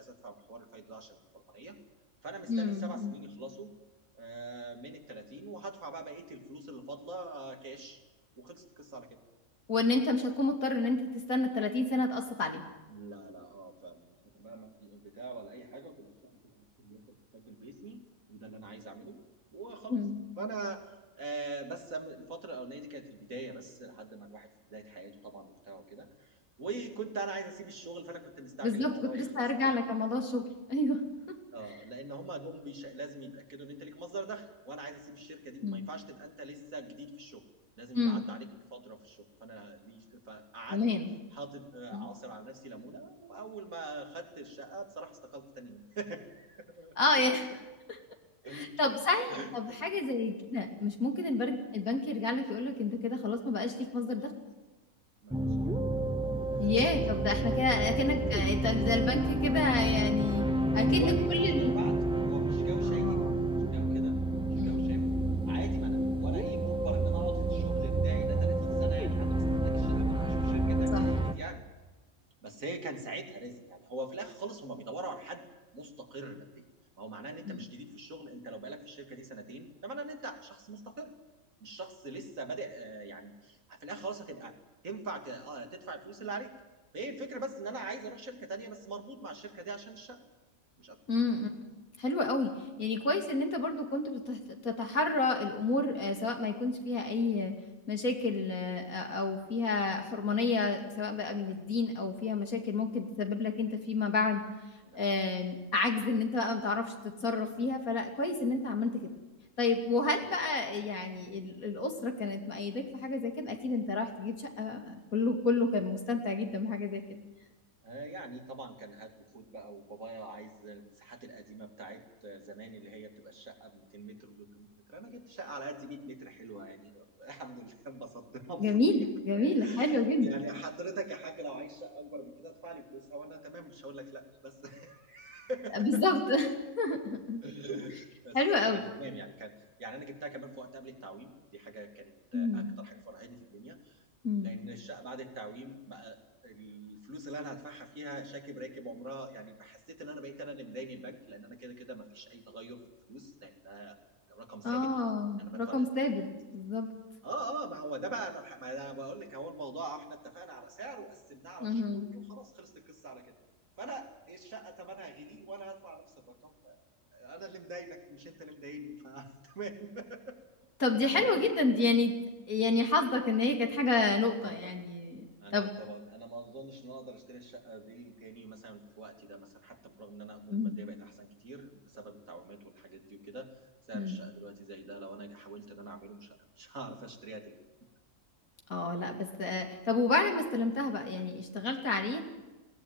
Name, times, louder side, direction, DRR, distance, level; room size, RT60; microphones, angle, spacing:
voice 1, 0.0-1.8 2.2-3.7 4.1-8.0 8.4-9.2 12.9-17.0 17.3-19.2 19.5-20.0 20.4-20.9 21.2-29.8 31.5-37.4 37.8-40.8 41.3-47.0 48.4-48.9 49.3-49.8 54.0-54.2 55.2-56.0 56.5-56.8 57.7-58.0 60.8-64.2 64.5-65.1 65.5-71.6 72.4-75.4 75.7-76.6 77.0-81.1 81.6-84.6 84.8-86.5 86.9-90.2 90.8-91.0 104.8-105.2 110.2-110.3 117.8-129.1 129.3-136.0 137.4-144.0 144.4-146.2 146.4-152.8 153.1-154.0 154.3-155.0 155.4-155.9 157.2-163.3 163.8-166.8 167.1-170.4 171.1-171.4 174.4-174.8 175.4-183.6 183.9-187.6, right 2 dB, 70° right, 5 dB, 2.8 m, -43 dB
voice 2, 2.5-3.2 9.7-12.6 19.9-20.2 28.6-31.0 31.3-31.4 35.6-35.8 37.9-38.2 40.7-41.1 41.9-42.1 47.0-47.4 48.5-54.3 56.6-60.4 60.7-61.7 62.8-63.4 64.6-64.8 70.9-71.1 77.5-77.7 91.1-91.5 92.0-92.5 92.8-97.5 97.9-104.4 104.9-106.9 107.2-109.1 109.6-117.0 128.6-130.4 135.7-137.4 138.3-138.8 142.3-142.7 144.2-144.6 154.6-156.3 156.5-156.9 161.6-162.1 170.8-172.1 172.5-175.3 175.5-175.7 180.5-180.8 183.9-184.2 188.7-192.2, left 3 dB, 80° left, 4 dB, 3.1 m, -30 dB
sound 1, 55.3-71.3, right 1 dB, 5° right, 1.2 m, -29 dB
21.0 x 17.5 x 9.1 m, 1.1 s
omnidirectional pair, 1.5 m